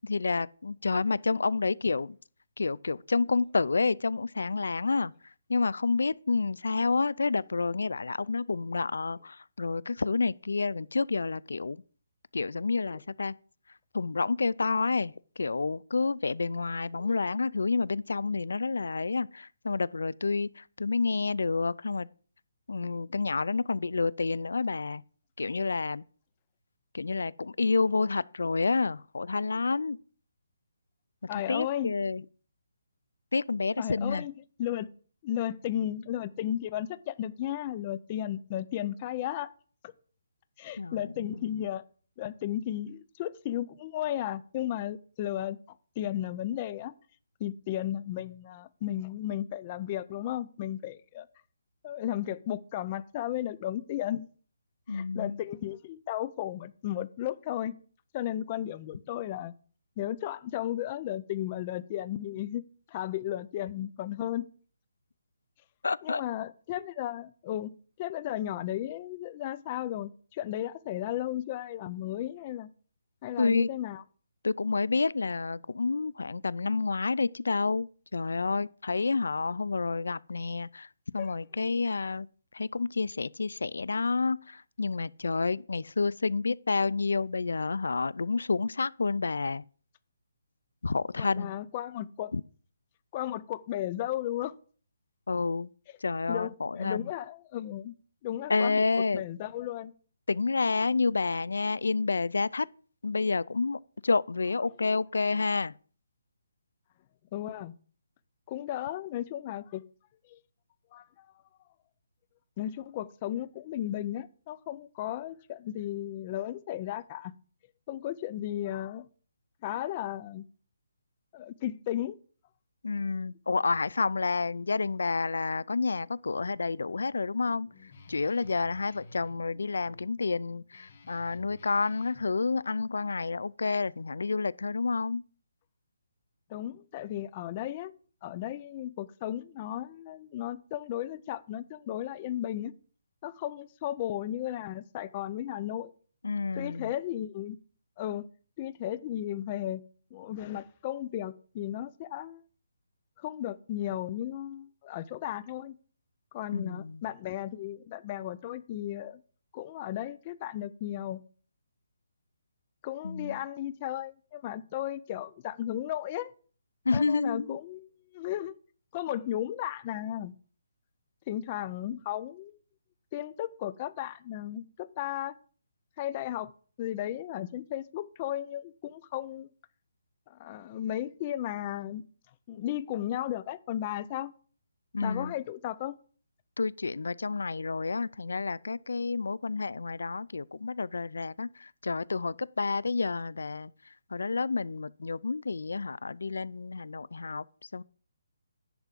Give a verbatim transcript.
Thì là trời ơi, mà trông ông đấy kiểu kiểu kiểu trông công tử ấy, trông cũng sáng láng à. Nhưng mà không biết ừ, sao á, thế đợt rồi nghe bảo là ông đó bùng nợ rồi các thứ này kia, còn trước giờ là kiểu kiểu giống như là sao ta, thùng rỗng kêu to ấy, kiểu cứ vẻ bề ngoài bóng loáng các thứ nhưng mà bên trong thì nó rất là ấy à. Xong rồi đợt rồi tôi tôi mới nghe được, xong rồi ừ, con nhỏ đó nó còn bị lừa tiền nữa bà, kiểu như là kiểu như là cũng yêu vô thật rồi á, khổ thân lắm mà Trời tiếc ơi, ghê, tiếc con bé đó trời xinh ha. ơi, lừa lừa tình, lừa tình thì còn chấp nhận được nha, lừa tiền, lừa tiền cay á. Lừa Trời. tình thì ờ, lừa tình thì chút xíu cũng nguôi à, nhưng mà lừa tiền là vấn đề á. Thì tiền là mình ờ, mình mình phải làm việc đúng không, mình phải ờ, làm việc bục cả mặt ra mới được đóng tiền. Ừ. Lừa tình thì chỉ đau khổ một một lúc thôi, cho nên quan điểm của tôi là nếu chọn trong giữa lừa tình và lừa tiền thì thà bị lừa tiền còn hơn. Nhưng mà thế bây giờ, ừ, thế bây giờ nhỏ đấy ra sao rồi, chuyện đấy đã xảy ra lâu chưa, hay là mới, hay là hay là như tôi thế nào? tôi cũng mới biết là cũng khoảng tầm năm ngoái đây chứ đâu, trời ơi thấy họ hôm vừa rồi gặp nè, xong rồi cái à, thấy cũng chia sẻ chia sẻ đó, nhưng mà trời ơi, ngày xưa xinh biết bao nhiêu, bây giờ họ đúng xuống sắc luôn bà, khổ Gọi thân. là qua một cuộc qua một cuộc bể dâu đúng không? Ừ, trời ơi Đúng, khổ đúng thân. là, ừ, đúng là qua một cuộc Ê, bể dâu luôn. tính ra á, như bà nha, yên bề gia thất, bây giờ cũng trộm vía ok ok ha. Ừ, à, cũng đỡ, nói chung là cuộc nói chung cuộc sống nó cũng bình bình á, nó không có chuyện gì lớn xảy ra cả, không có chuyện gì ờ, khá là ờ, kịch tính. Ừ. Ủa ở Hải Phòng là gia đình bà là có nhà có cửa hay đầy đủ hết rồi đúng không? Chủ yếu là giờ là hai vợ chồng rồi đi làm kiếm tiền, à, nuôi con các thứ ăn qua ngày là ok, là thỉnh thoảng đi du lịch thôi đúng không? Đúng, tại vì ở đây á, ở đây cuộc sống nó nó tương đối là chậm, nó tương đối là yên bình á, nó không xô bồ như là Sài Gòn với Hà Nội. Ừ. Tuy thế thì, ừ, tuy thế thì về về mặt công việc thì nó sẽ không được nhiều như ở chỗ bà thôi. Ừ. Còn ờ, bạn bè thì bạn bè của tôi thì ờ, cũng ở đây kết bạn được nhiều, Ừ. cũng đi ăn đi chơi, nhưng mà tôi kiểu dạng hướng nội ấy, cho nên là cũng có một nhóm bạn à, thỉnh thoảng hóng tin tức của các bạn à, cấp ba hay đại học gì đấy ở trên Facebook thôi, nhưng cũng không ờ, mấy khi mà đi cùng nhau được ấy. Còn bà sao, Ừ. bà có hay tụ tập không? Tôi chuyển vào trong này rồi á, thành ra là các cái mối quan hệ ngoài đó kiểu cũng bắt đầu rời rạc á. Trời ơi, từ hồi cấp ba tới giờ mà bà, hồi đó lớp mình một nhóm thì họ đi lên Hà Nội học, xong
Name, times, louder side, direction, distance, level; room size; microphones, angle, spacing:
voice 1, 0.0-2.2 2.6-5.1 5.5-11.8 12.3-13.4 13.9-15.1 15.4-22.1 22.7-25.0 25.4-26.0 26.9-30.0 31.3-32.2 33.3-34.2 40.8-41.5 54.9-55.4 65.8-66.2 73.4-73.7 74.4-77.9 78.1-80.9 81.1-82.3 82.5-89.6 90.8-91.5 92.3-92.4 95.3-95.7 96.0-97.1 98.5-99.2 100.3-102.7 103.0-105.7 122.8-127.7 128.1-135.2 146.2-146.9 156.5-157.0 163.0-163.4 166.9-167.6 184.9-185.3 186.6-193.7 194.1-197.4 197.7-197.8, left 4 dB, 80° left, 0.4 m, -29 dB
voice 2, 31.3-31.9 33.8-34.9 35.2-39.5 39.8-39.9 40.6-41.8 42.2-45.6 46.0-46.9 47.4-51.3 51.8-54.3 54.9-57.8 58.1-59.5 60.0-64.5 66.0-67.7 68.0-72.7 73.2-74.0 81.2-81.3 91.2-92.3 93.1-94.5 96.3-97.9 98.2-98.9 99.1-99.9 107.3-107.8 108.5-109.8 110.3-110.4 110.9-111.3 112.6-117.3 117.9-119.1 119.6-120.5 121.3-122.2 136.5-137.9 138.2-142.7 143.2-145.9 146.6-147.6 148.0-148.3 148.6-149.8 150.1-152.4 153.2-155.8 156.3-159.2 159.5-161.2 162.8-166.3 166.9-167.9 168.1-168.6 168.9-170.3 171.3-172.6 173.1-175.3 176.0-176.5 176.8-179.5 180.3-182.0 182.5-184.3 185.0-186.0, left 12 dB, 25° left, 0.5 m, -34 dB
Guitar, 126.5-132.3, left 3 dB, 45° left, 1.4 m, -54 dB
10.5 x 3.6 x 7.3 m
hypercardioid pair, 165°, 0 cm